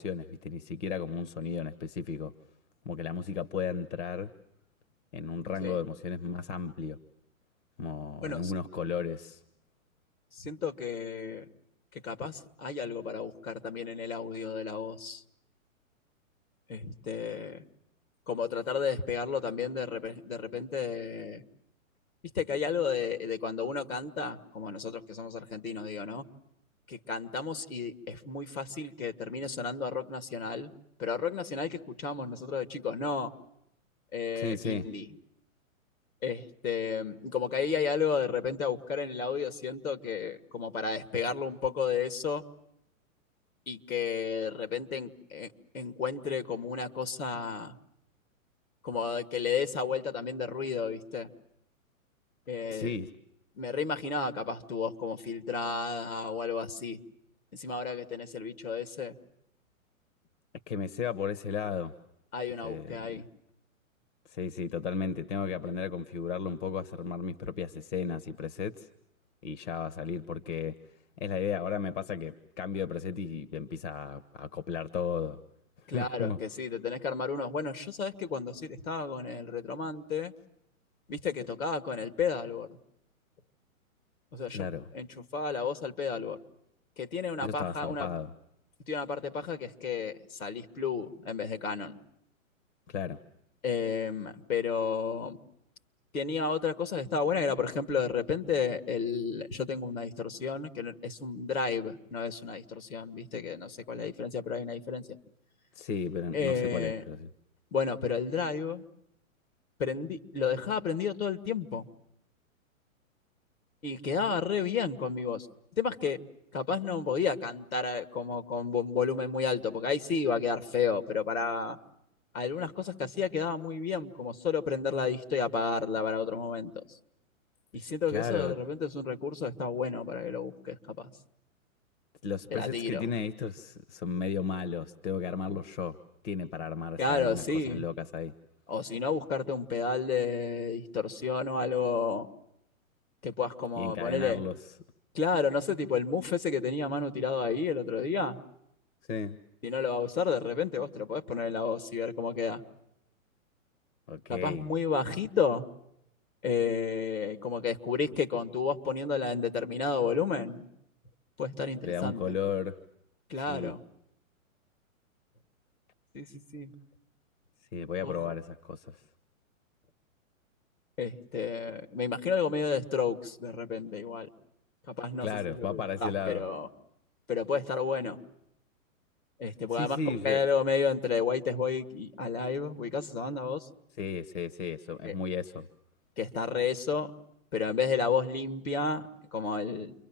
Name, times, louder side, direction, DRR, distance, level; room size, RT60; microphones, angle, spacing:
voice 1, 0.0-2.3 2.8-4.3 5.1-7.0 7.8-9.4 34.3-34.9 52.7-53.1 60.7-61.9 62.6-63.1 64.3-68.9 69.4-70.8 71.2-75.4 75.8-76.4 84.5-84.9 87.4-88.3 92.9-93.2 105.7-107.3 128.1-128.5 132.2-135.9 136.2-138.3 143.8-144.5 149.1-149.4 154.1-154.6 161.8-162.8 163.5-163.7 167.7-169.0 175.2-176.4 179.7-180.4 184.0-185.7, left 6 dB, 60° left, 13 dB, 1.4 m, -34 dB
voice 2, 8.2-8.5 10.3-11.4 11.9-15.2 16.7-17.6 18.3-21.4 22.3-26.2 26.9-30.7 31.0-33.3 34.1-35.1 36.2-42.4 43.7-47.8 48.8-51.3 52.5-52.9 53.6-57.0 57.5-59.2 62.3-63.3 75.9-80.3 81.1-82.8 84.3-84.7 84.9-85.1 85.3-86.4 87.0-88.1 88.9-91.9 93.6-95.4 96.1-105.2 106.3-107.0 107.7-108.8 109.8-111.9 113.8-115.5 115.7-116.2 116.5-121.8 122.3-127.0 127.7-131.1 132.5-133.1 137.0-137.8 138.7-142.3 143.2-144.4 145.1-148.4 149.6-152.6 154.3-155.6 156.4-160.7 161.4-162.3 163.3-163.8 166.1-166.7 168.0-168.3 171.0-174.3 174.9-176.7 177.3-178.2 179.4-183.7 185.0-185.1 186.2-187.1 187.5-189.9, left 5 dB, 80° left, 8 dB, 2.5 m, -32 dB
29.0 x 24.0 x 7.4 m, 0.80 s
hypercardioid pair, 135°, 41 cm